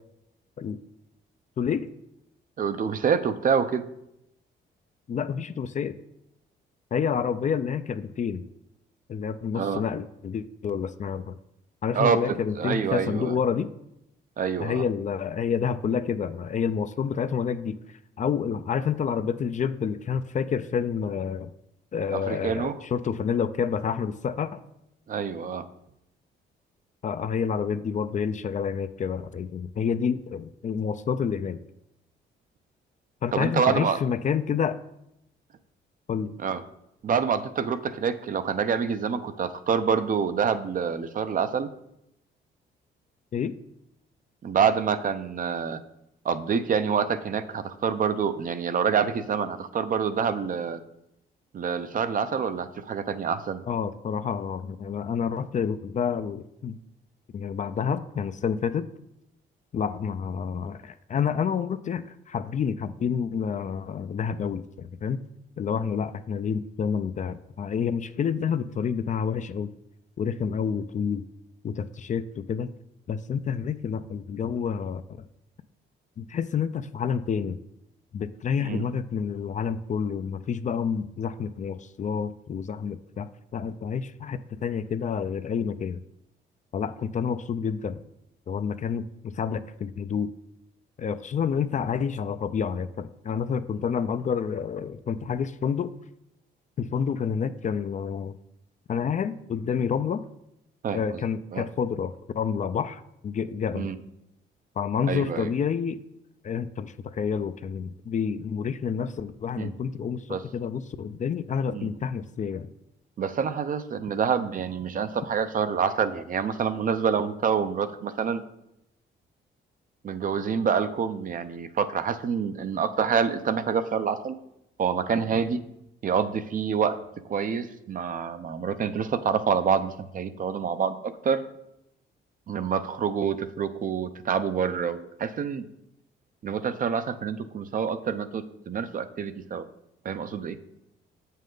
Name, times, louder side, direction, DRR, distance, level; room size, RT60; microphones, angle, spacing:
voice 1, 2.6-3.8 9.5-9.8 11.9-13.4 14.4-14.8 22.1-22.8 25.1-25.6 33.3-34.0 36.4-36.6 37.0-41.7 44.4-45.8 46.2-50.8 51.5-53.6 78.6-78.8 100.8-101.2 101.5-101.6 103.7-103.9 105.1-105.5 109.6-109.7 110.3-110.4 111.7-111.9 113.2-118.4 120.0-124.4 124.8-125.6 126.0-127.0 127.3-131.4 132.5-135.7 136.4-139.7 140.0-140.6, right 6 dB, 45° right, 11 dB, 0.5 m, -27 dB
voice 2, 5.1-6.0 6.9-8.4 9.1-11.4 11.8-13.7 14.6-21.5 21.9-24.6 27.0-31.6 33.2-34.8 36.1-36.3 43.3-43.5 53.7-56.8 57.3-58.9 59.7-65.2 65.6-69.7 70.2-71.2 71.6-72.7 73.1-75.3 76.2-77.6 78.1-86.0 86.7-88.0 88.5-90.3 91.0-95.9 96.8-98.4 98.9-100.2 100.9-103.9 104.8-106.0 106.4-112.7, left 7 dB, 40° left, 12 dB, 0.4 m, -29 dB
7.4 x 5.5 x 3.8 m, 0.83 s
cardioid pair, 90°, 20 cm